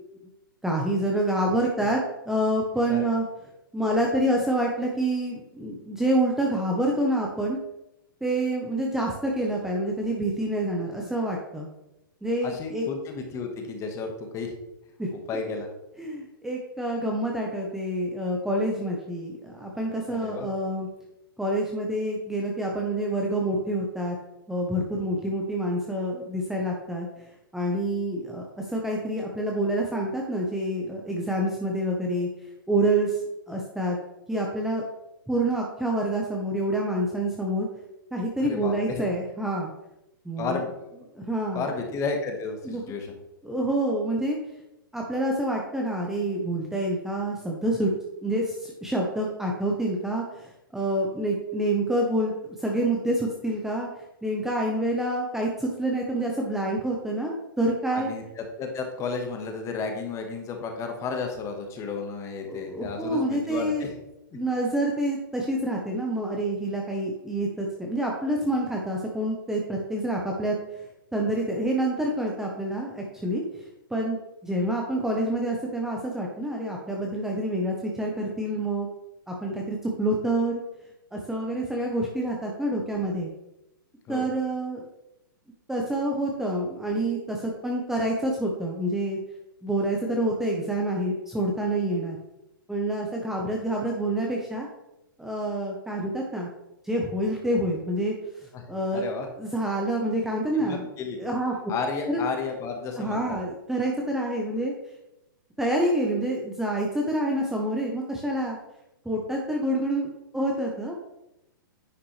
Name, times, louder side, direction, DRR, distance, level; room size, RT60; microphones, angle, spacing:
voice 1, 0.6-2.0 2.3-3.3 3.7-7.6 8.2-11.7 12.2-12.9 15.0-15.1 16.0-20.9 21.4-24.2 24.5-27.1 27.5-32.3 32.7-33.2 33.5-34.0 34.3-34.8 35.3-37.7 38.1-39.7 40.2-40.6 41.1-41.7 42.6-42.8 43.4-44.4 44.9-47.9 48.2-52.3 52.6-53.9 54.2-58.1 62.5-63.9 64.3-70.6 71.1-73.4 73.9-78.9 79.3-80.6 81.1-83.3 84.1-84.8 85.7-89.2 89.6-92.2 92.7-94.7 95.2-96.5 96.8-99.0 99.4-100.9 101.2-101.5 102.1-102.2 103.0-104.7 105.6-108.6 109.0-110.1 110.3-111.0, right 1 dB, 5° right, -1 dB, 1.0 m, -27 dB
voice 2, 12.4-14.5 15.1-15.7 20.1-20.5 38.4-39.1 40.4-40.9 41.5-43.1 57.9-63.9 84.1-84.3 98.5-98.6 98.9-99.3 100.5-101.2 101.7-103.4, left 4 dB, 25° left, 4 dB, 1.4 m, -32 dB
9.8 x 5.7 x 3.3 m, 0.90 s
hypercardioid pair, 125°, 12 cm